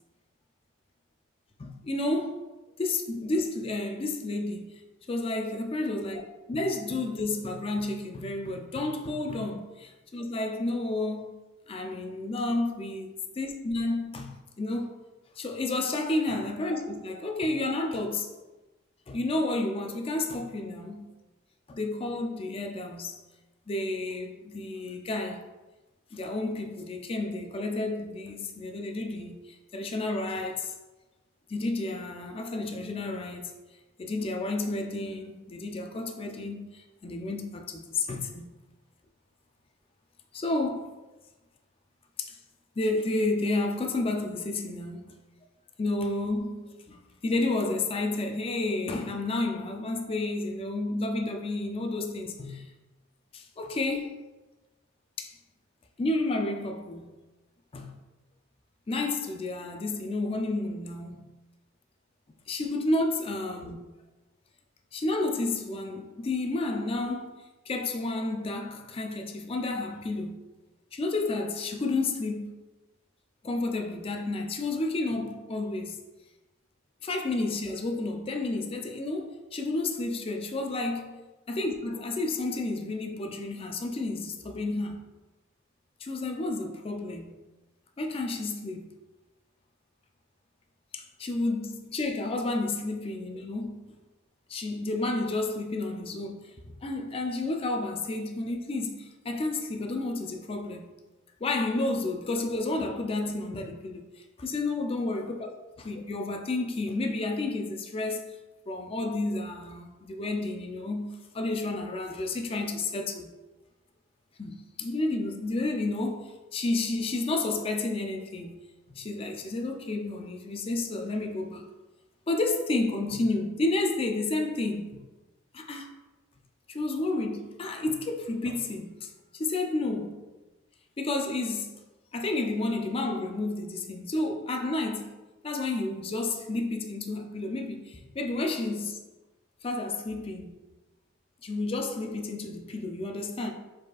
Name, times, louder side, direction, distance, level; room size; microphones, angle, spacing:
voice 1, 1.6-2.4 2.8-4.8 5.1-6.2 6.5-9.6 10.1-11.3 11.7-13.1 13.4-15.0 15.4-18.3 19.1-21.1 21.7-23.2 23.7-25.4 26.1-30.7 31.5-33.5 34.0-38.5 40.3-40.9 42.2-42.4 42.8-45.2 45.8-52.7 53.3-54.2 55.2-55.3 56.0-57.1 57.7-57.9 58.9-61.3 62.5-64.0 64.9-70.4 70.9-72.6 73.4-76.0 77.0-85.0 86.0-87.4 88.0-88.9 90.9-94.0 94.5-100.9 101.4-104.0 104.4-105.3 105.8-108.4 108.7-113.3 114.4-121.6 122.3-125.0 125.5-126.0 126.7-130.2 131.0-131.8 132.1-135.2 135.4-139.0 139.6-140.5 141.4-143.5, left 2 dB, 25° left, 0.4 m, -31 dB
4.8 x 4.2 x 2.3 m
head